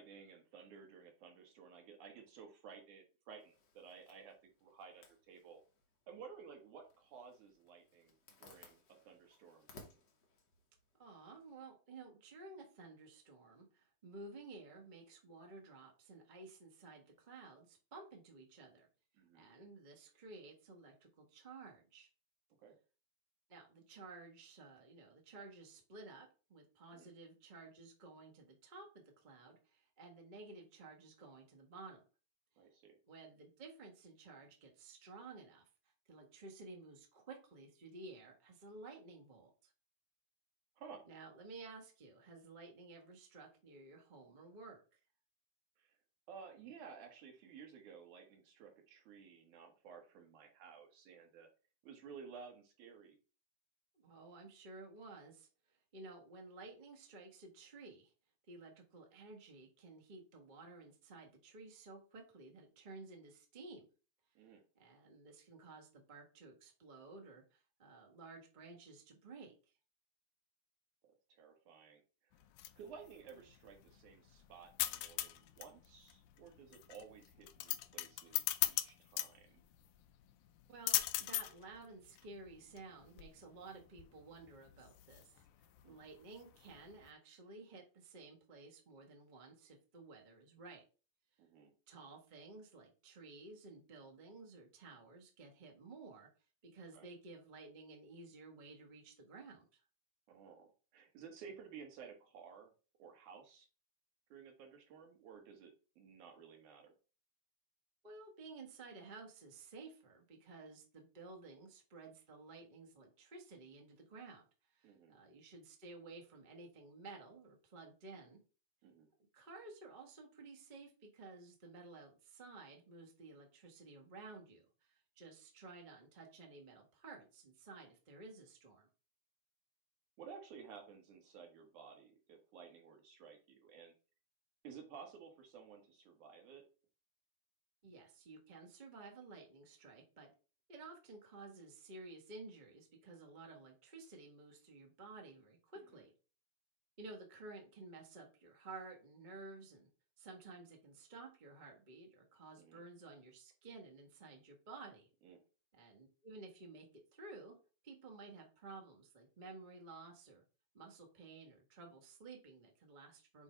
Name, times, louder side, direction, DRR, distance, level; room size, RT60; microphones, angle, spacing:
voice 1, 0.0-5.6 6.1-9.7 19.1-19.5 22.6-22.8 26.9-27.1 32.6-33.0 40.8-41.0 45.8-46.0 46.3-51.5 51.8-53.2 64.4-64.6 71.3-72.0 72.8-79.6 85.8-86.0 91.4-91.7 96.9-97.1 100.3-102.7 103.0-103.7 104.3-106.9 114.8-115.2 118.8-119.1 130.2-133.9 134.6-136.7 145.8-146.0 152.6-152.8 155.2-155.4, right 6 dB, 75° right, 2 dB, 2.7 m, -55 dB
Zipper (clothing), 3.4-11.5, left 3 dB, 65° left, 1.0 m, -63 dB
voice 2, 11.0-18.9 19.3-22.1 23.5-32.0 33.1-35.6 36.1-39.7 41.0-44.8 53.9-58.1 58.5-63.9 64.8-69.5 80.7-85.4 85.8-90.8 91.9-96.3 96.6-99.8 108.0-114.4 114.7-118.4 119.3-128.9 137.8-140.3 140.7-146.1 147.0-149.9 150.2-155.1 155.7-157.6 157.8-160.4 160.7-163.4, right 3 dB, 40° right, 0 dB, 0.6 m, -54 dB
sound 1, 72.3-87.1, left 14 dB, 80° left, 1.9 m, -41 dB
8.0 x 2.8 x 4.5 m, 0.35 s
omnidirectional pair, 3.6 m